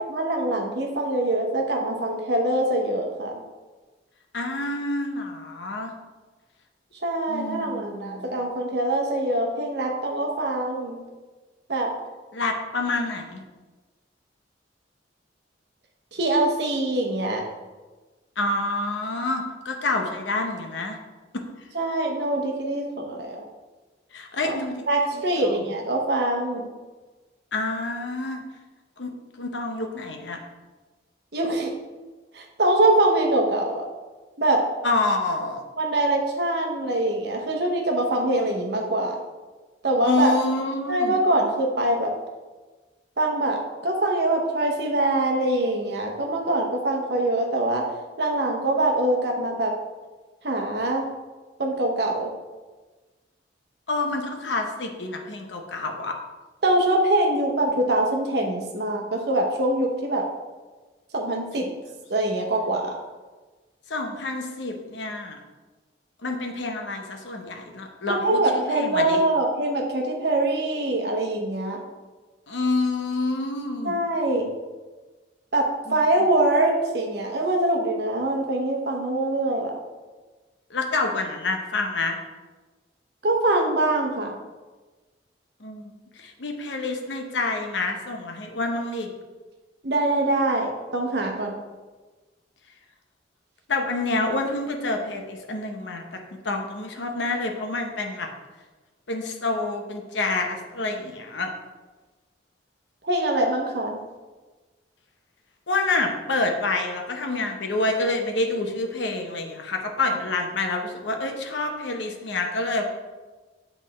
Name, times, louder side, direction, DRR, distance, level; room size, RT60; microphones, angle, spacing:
voice 1, 0.1-3.3 7.0-11.0 11.7-11.9 16.1-17.4 21.7-23.4 24.4-24.5 24.9-26.7 31.3-31.7 32.3-33.8 34.4-34.6 35.8-39.2 39.8-40.3 40.9-42.1 43.2-47.8 48.2-49.7 50.4-51.0 51.6-52.4 56.6-60.2 61.1-61.7 62.1-63.0 68.1-71.8 73.8-74.5 75.5-79.7 83.2-84.3 89.8-91.6 103.0-104.0, right 1 dB, 60° right, 2 dB, 0.9 m, -24 dB
voice 2, 4.3-5.9 7.3-8.4 12.3-13.4 18.4-21.0 24.1-24.7 25.1-25.5 27.5-28.4 29.0-29.1 29.4-30.4 34.8-35.6 40.0-41.1 53.9-56.2 61.6-61.7 63.9-65.4 66.2-69.2 72.5-73.9 75.9-76.0 80.7-82.2 85.6-85.9 86.2-89.1 93.7-96.0 96.4-98.3 99.1-101.5 105.7-112.8, left 2 dB, 75° left, 3 dB, 0.8 m, -27 dB
7.6 x 3.5 x 4.1 m, 1.3 s
head